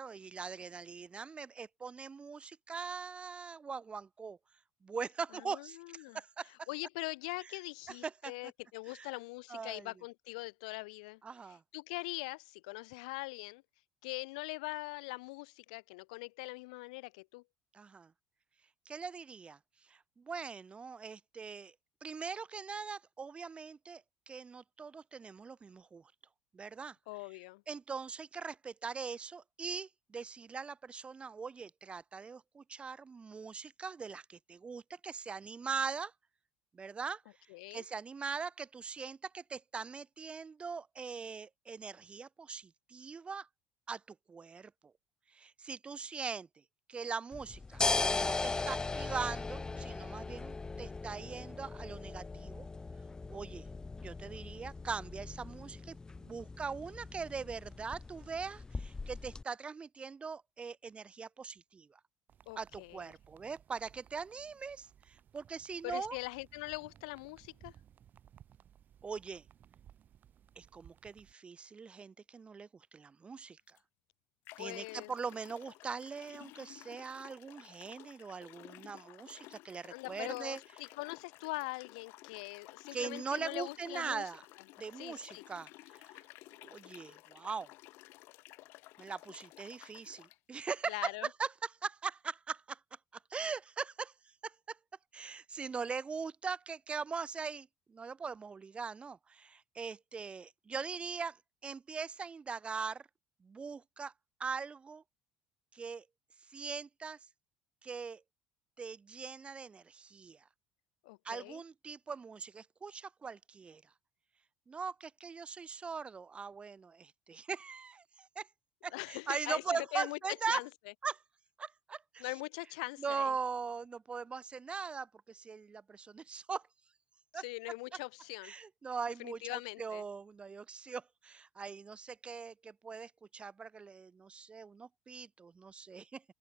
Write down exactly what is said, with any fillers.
y la adrenalina me eh, pone música guaguancó, buena música. Ah. Oye, pero ya que dijiste que te gusta la música y va Ay, contigo de toda la vida, ajá. ¿tú qué harías si conoces a alguien que no le va la música, que no conecta de la misma manera que tú? Ajá. ¿Qué le diría? Bueno, este, primero que nada, obviamente que no todos tenemos los mismos gustos, ¿verdad? Obvio. Entonces hay que respetar eso y decirle a la persona, oye, trata de escuchar música de las que te guste, que sea animada, ¿verdad? Que Okey. sea animada, que tú sientas que te está metiendo eh, energía positiva a tu cuerpo. Si tú sientes que la música no te está activando, sino más bien te está yendo a lo negativo, oye, yo te diría, cambia esa música y busca una que de verdad tú veas que te está transmitiendo eh, energía positiva a tu Okey. cuerpo, ¿ves? Para que te animes, porque si Pero, no, ¿y si a la gente no le gusta la música? oye, es como que difícil gente que no le guste la música. Tiene que Pues, por lo menos gustarle, aunque sea algún género, alguna música que le anda, pero recuerde, si conoces tú a alguien que que no simplemente le no le guste gusta la nada música. de Sí, sí. música. Oye, wow, me la pusiste difícil. Claro. Si no le gusta, ¿qué qué vamos a hacer ahí? No lo podemos obligar, ¿no? Este, yo diría, empieza a indagar, busca algo que sientas que te llena de energía, Okey. algún tipo de música, escucha cualquiera. No, que es que yo soy sordo. Ah, bueno, este, ahí no Ahí sí no podemos tiene mucha hacer nada. chance. No hay mucha chance ahí. No, no podemos hacer nada, porque si el la persona es sorda, Sí, no hay mucha opción, no hay mucha definitivamente. opción, no hay opción. Ahí no sé qué qué puede escuchar para que le no sé, unos pitos, no sé.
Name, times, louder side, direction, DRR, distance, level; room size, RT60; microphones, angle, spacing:
voice 1, 0.0-4.4 4.8-6.7 7.9-8.3 8.9-9.1 9.5-9.9 11.2-11.6 17.7-18.1 18.8-19.6 19.9-21.7 22.0-26.1 26.5-27.0 27.7-36.1 36.7-37.2 37.7-43.5 43.9-44.9 45.3-46.5 46.9-52.7 53.3-53.7 54.0-62.0 62.5-66.2 69.0-69.4 70.5-73.8 74.6-80.6 82.9-84.4 84.8-86.2 86.6-87.7 89.0-92.8 93.3-94.1 94.4-94.8 95.1-103.1 103.4-104.1 104.4-105.0 105.7-106.0 106.5-107.2 107.8-108.2 108.8-110.4 111.2-113.8 114.7-118.5 118.8-120.6 121.0-121.2 121.6-122.3 123.0-126.6 127.3-127.4 128.4-136.2, right 5 dB, 30° right, 1.6 m, -41 dB
voice 2, 5.3-6.2 6.7-11.2 11.7-13.6 14.0-17.4 27.1-27.6 37.5-37.8 62.5-63.1 65.8-67.7 74.6-75.1 79.9-84.3 85.0-85.4 90.9-91.3 111.0-111.6 118.9-120.2 120.5-120.7 122.2-123.3 127.3-128.5 129.2-130.0, left 25 dB, 85° left, 0.8 m, -42 dB
sound 1, 47.3-59.4, left 3 dB, 20° left, 0.7 m, -39 dB
sound 2, 62.3-71.3, right 9 dB, 45° right, 5.8 m, -61 dB
sound 3, 73.7-73.8 74.4-90.4, left 19 dB, 70° left, 2.0 m, -55 dB
open air
supercardioid pair, 90°, 4 cm